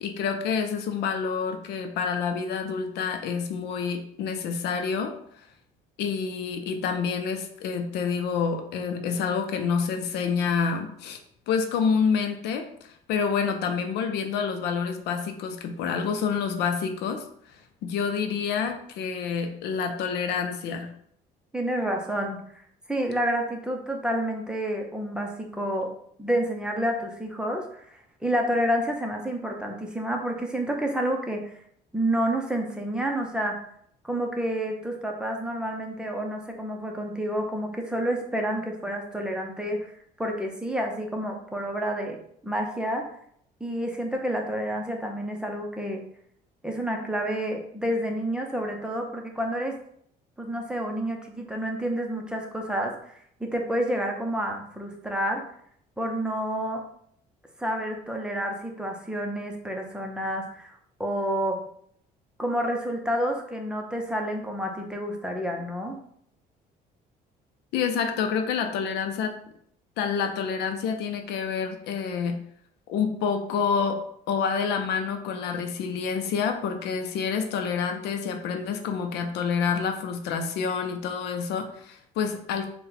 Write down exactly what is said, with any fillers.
Y creo que ese es un valor que para la vida adulta es muy necesario y, y también es, eh, te digo, eh, es algo que no se enseña pues comúnmente, pero bueno, también volviendo a los valores básicos, que por algo son los básicos, yo diría que la tolerancia. Tienes razón. Sí, la gratitud totalmente un básico de enseñarle a tus hijos y la tolerancia se me hace importantísima porque siento que es algo que no nos enseñan, o sea, como que tus papás normalmente, o no sé cómo fue contigo, como que solo esperan que fueras tolerante porque sí, así como por obra de magia. Y siento que la tolerancia también es algo que es una clave desde niño, sobre todo porque cuando eres pues no sé, un niño chiquito, no entiendes muchas cosas y te puedes llegar como a frustrar por no saber tolerar situaciones, personas o como resultados que no te salen como a ti te gustaría, ¿no? Sí, exacto. Creo que la tolerancia, tal- la tolerancia tiene que ver eh, un poco o va de la mano con la resiliencia, porque si eres tolerante, si aprendes como que a tolerar la frustración y todo eso, pues al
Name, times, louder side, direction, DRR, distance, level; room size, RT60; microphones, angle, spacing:
voice 1, 0.0-5.4 6.0-11.2 11.5-17.3 17.8-20.9 67.7-69.4 70.0-72.3 72.9-74.0 74.3-82.7, left 6 dB, 80° left, 6 dB, 0.5 m, -28 dB
voice 2, 21.5-22.4 22.9-25.9 26.2-31.6 31.9-33.6 34.0-39.9 40.2-42.2 42.4-43.1 43.6-46.0 46.6-49.7 50.4-55.4 56.0-56.8 57.6-61.6 62.4-66.0, right 1 dB, 5° right, 2 dB, 0.6 m, -29 dB
4.1 x 2.2 x 3.9 m, 0.67 s
cardioid pair, 110°, 17 cm